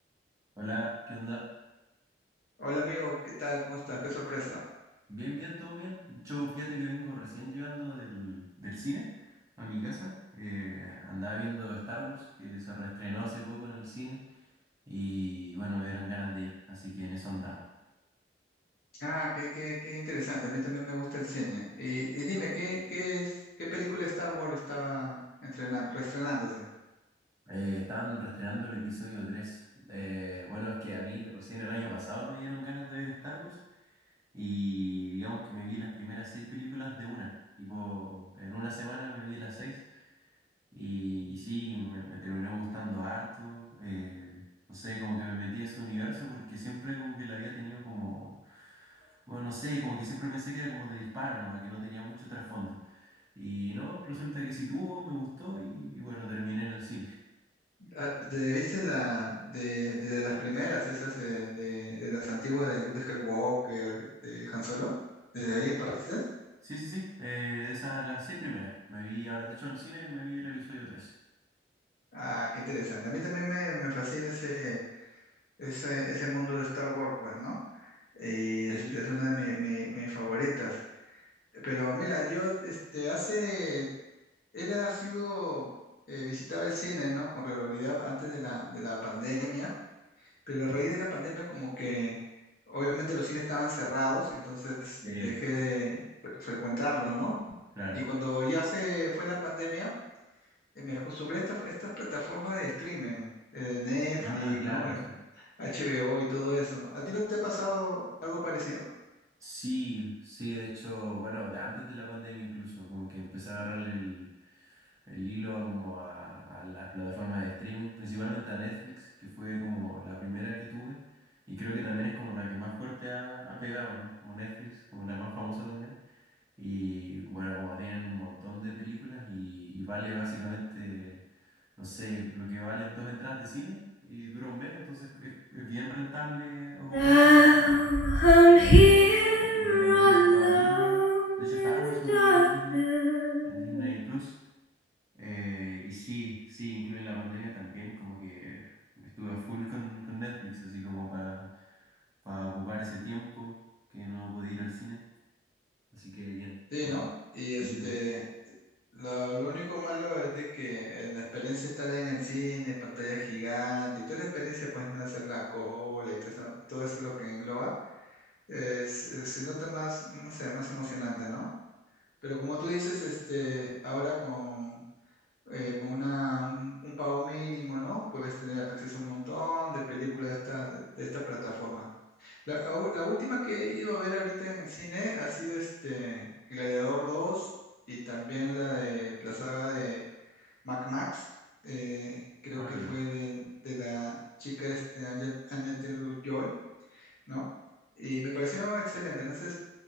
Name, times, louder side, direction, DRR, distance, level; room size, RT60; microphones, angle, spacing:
voice 1, 0.6-1.5 5.1-9.2 9.6-14.2 14.9-17.6 27.5-33.6 34.3-37.3 37.6-40.0 40.7-44.4 44.7-57.2 66.6-71.1 78.7-79.0 95.0-95.3 97.8-98.0 104.2-105.1 109.4-121.0 121.5-126.0 126.6-131.2 131.8-141.1 141.4-142.9 143.4-144.3 145.2-148.7 149.2-151.8 152.2-153.6 153.9-155.0 155.9-156.6 156.8-157.0 157.6-158.0 192.6-192.9, equal, 20° right, -7 dB, 0.7 m, -38 dB
voice 2, 2.6-4.6 19.0-23.3 23.6-26.6 57.8-64.9 65.3-66.2 72.1-75.1 75.6-81.2 81.5-83.9 84.5-85.7 86.1-89.7 90.2-92.2 92.7-97.4 97.9-99.9 100.7-105.0 105.4-108.8 156.7-158.5 158.9-167.7 168.0-168.2 168.5-171.5 172.2-174.8 175.5-181.9 182.2-187.5 187.9-190.0 190.4-191.2 191.6-196.5 196.9-197.4 198.0-199.5, left 1 dB, 55° left, -7 dB, 0.9 m, -34 dB
Female singing, 136.9-143.9, equal, 80° left, 0.5 m, -21 dB
2.7 x 2.6 x 2.5 m, 1.0 s
head